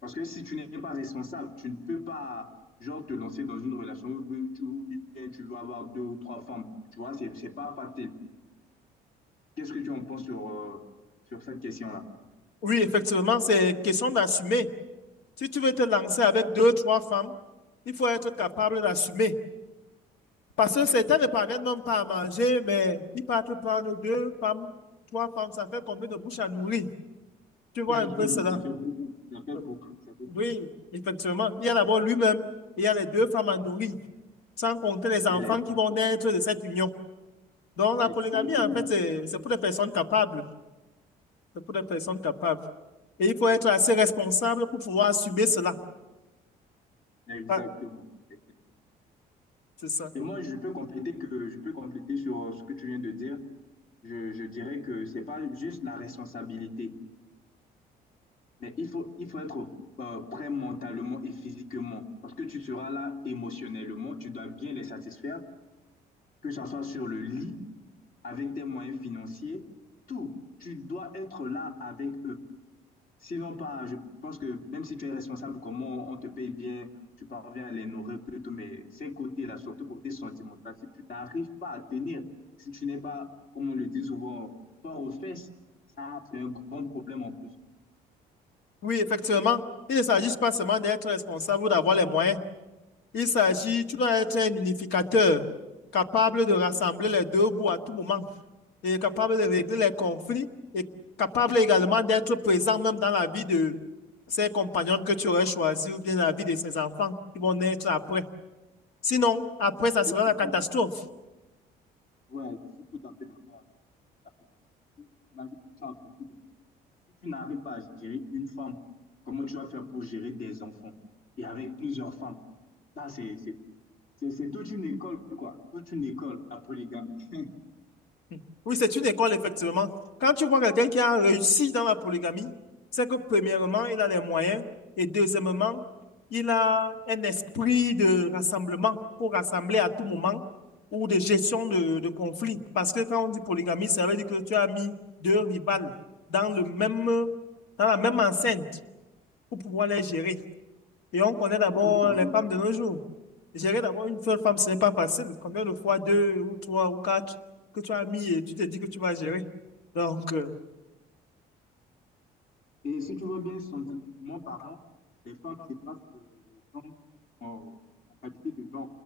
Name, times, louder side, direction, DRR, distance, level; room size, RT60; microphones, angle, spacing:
voice 1, 0.0-2.5 2.8-8.1 9.6-10.8 11.3-12.1 27.9-30.3 35.3-36.0 38.0-38.8 47.3-48.0 48.3-48.4 50.1-53.4 54.0-57.0 58.6-65.4 66.4-67.6 68.2-69.7 70.1-72.4 73.2-76.9 77.2-80.8 81.1-82.2 82.6-84.5 84.8-85.5 86.0-87.5 110.4-110.5 112.3-112.6 113.0-113.6 115.0-115.1 115.3-115.9 116.3-116.4 117.2-118.8 119.3-120.9 121.4-122.4 123.0-123.6 124.2-127.5 151.8-152.3 162.8-164.8 165.2-165.5 165.9-166.9 167.4-167.7 168.4-168.9, left 3 dB, 55° left, 3 dB, 3.2 m, -37 dB
voice 2, 12.6-14.7 15.4-17.3 17.9-19.3 20.6-24.7 25.1-26.9 27.7-28.6 29.5-29.7 30.3-32.4 32.8-34.0 34.6-36.9 37.8-40.4 41.7-42.6 43.2-45.7 47.5-47.7 49.8-50.1 88.8-89.6 89.9-92.4 93.1-95.4 95.9-98.2 98.8-100.5 100.7-100.8 101.2-103.7 104.3-108.2 109.0-110.9 128.3-128.4 128.6-129.9 130.2-132.5 132.9-134.6 135.0-135.8 136.3-140.4 140.9-144.9 145.2-145.9 146.3-147.3 147.8-148.6 149.5-150.4 151.1-153.0 153.5-157.2 157.7-159.4 159.9-160.5 163.0-164.0 164.6-164.7, left 4 dB, 80° left, 7 dB, 1.7 m, -25 dB
28.5 x 22.0 x 7.3 m, 1.1 s
cardioid pair, 110°, 17 cm